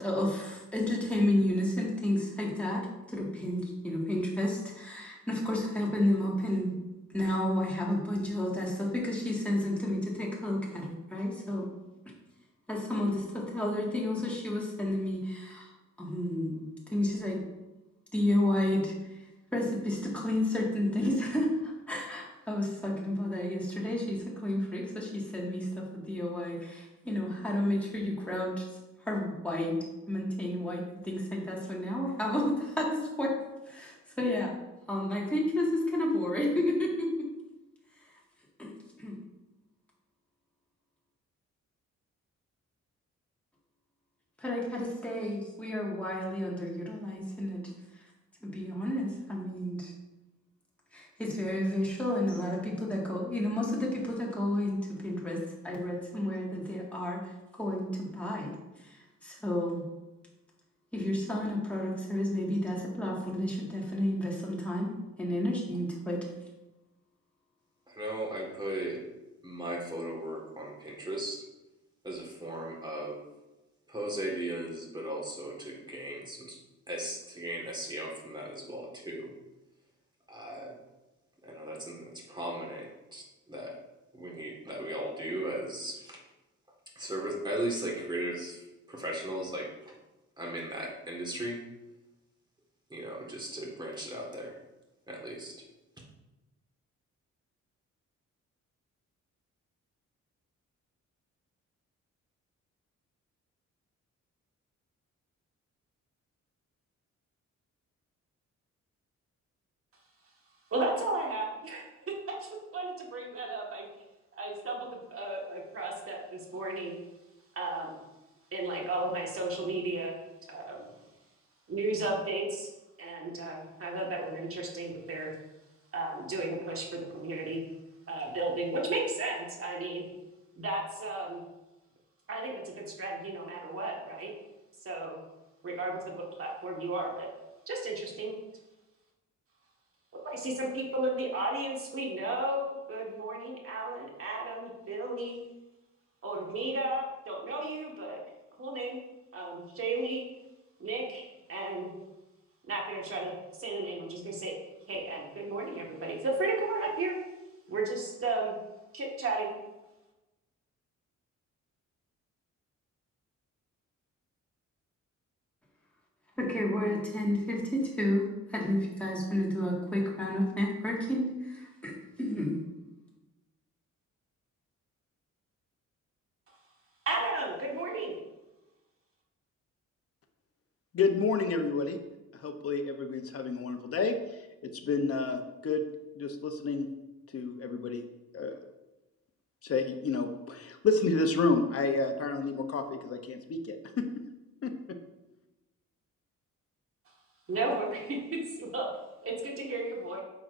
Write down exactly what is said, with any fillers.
of entertainment unison, things like that, through pin, you know, Pinterest. And of course, I opened them up, and now I have a bunch of all that stuff because she sends them to me to take a look at it, right? So that's some of the stuff. The other thing also, she was sending me um, things like D I Y recipes to clean certain things. I was talking about that yesterday. She's a clean freak, so she sent me stuff with D I Y, you know, how to make sure your grounds are white, maintain white, things like that. So now I have all that as well. So yeah, um, my Pinterest is kind of boring. But I gotta say, we are wildly underutilizing it, to be honest. I mean, it's very visual, and a lot of people that go, you know, most of the people that go into Pinterest, I read somewhere that they are going to buy. So if you're selling a product service, maybe that's a platform they should definitely invest some time and energy into it. I know I put my photo work on Pinterest as a form of pose ideas, but also to gain some S to gain S E O from that as well too. Uh, I know that's that's prominent that we need that we all do as service, at least like creative professionals. Like I'm in that industry, you know, just to branch it out there at least. Well, that's all I have. I just wanted to bring that up. I I stumbled uh, across that this morning um, in like all of my social media uh, news updates, and uh, I thought that was interesting that they're um, doing a push for the community uh, building, which makes sense. I mean, that's um, I think that's a good strategy no matter what, right? So regardless of what platform you are, but just interesting. I see some people in the audience we know. Good morning, Alan, Adam, Billy, Ormida. Don't know you, but cool name. Um, Shaylee, Nick, and not going to try to say the name. I'm just going to say K N. Good morning, everybody. Feel free to come on up here. We're just um, chit-chatting. Okay, we're at ten fifty-two. I don't know if you guys want to do a quick round of networking. Adam, good morning. Good morning, everybody. Hopefully everybody's having a wonderful day. It's been uh, good just listening to everybody uh, say, you know, listen to this room. I uh, apparently need more coffee because I can't speak yet. No worries. Well, it's good to hear your voice.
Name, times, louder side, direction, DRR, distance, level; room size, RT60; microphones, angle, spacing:
voice 1, 0.0-6.7 7.1-11.7 12.7-15.7 16.0-17.4 18.1-18.9 19.5-28.7 29.0-29.7 30.0-33.3 33.7-34.5 34.9-37.1 38.6-38.7 39.0-39.2 44.4-47.6 48.4-49.9 50.9-57.2 57.6-58.5 58.8-59.0 59.2-59.8 60.9-64.9 65.2-66.2 166.4-172.6, left 1 dB, 5° left, -4 dB, 1.8 m, -31 dB
voice 2, 67.9-69.0 69.4-71.4 72.0-73.2 73.9-76.6 76.9-79.3 80.3-80.7 81.4-83.7 84.1-86.2 87.0-88.6 88.9-89.7 90.4-91.6 92.9-94.6 95.1-95.5, right 1 dB, 15° right, -1 dB, 1.7 m, -37 dB
voice 3, 110.7-113.9 114.3-117.0 117.6-118.0 118.5-120.1 120.5-120.9 121.7-122.7 123.0-125.3 125.9-127.6 128.1-130.1 130.6-131.4 132.3-134.3 134.8-135.2 135.6-137.3 137.7-138.3 140.1-145.4 146.2-148.2 148.6-149.0 149.3-150.3 150.8-151.9 152.7-154.6 154.9-157.2 157.7-158.6 158.9-159.5 177.1-178.1 197.5-198.9 199.2-200.2, right 2 dB, 50° right, -1 dB, 1.8 m, -34 dB
voice 4, 180.9-182.0 182.4-184.2 184.6-185.8 186.1-186.9 187.3-188.0 188.3-188.6 189.6-194.1 194.6-195.0, left 4 dB, 50° left, 6 dB, 0.8 m, -30 dB
9.4 x 6.0 x 2.6 m, 1.0 s
wide cardioid pair, 145°, 29 cm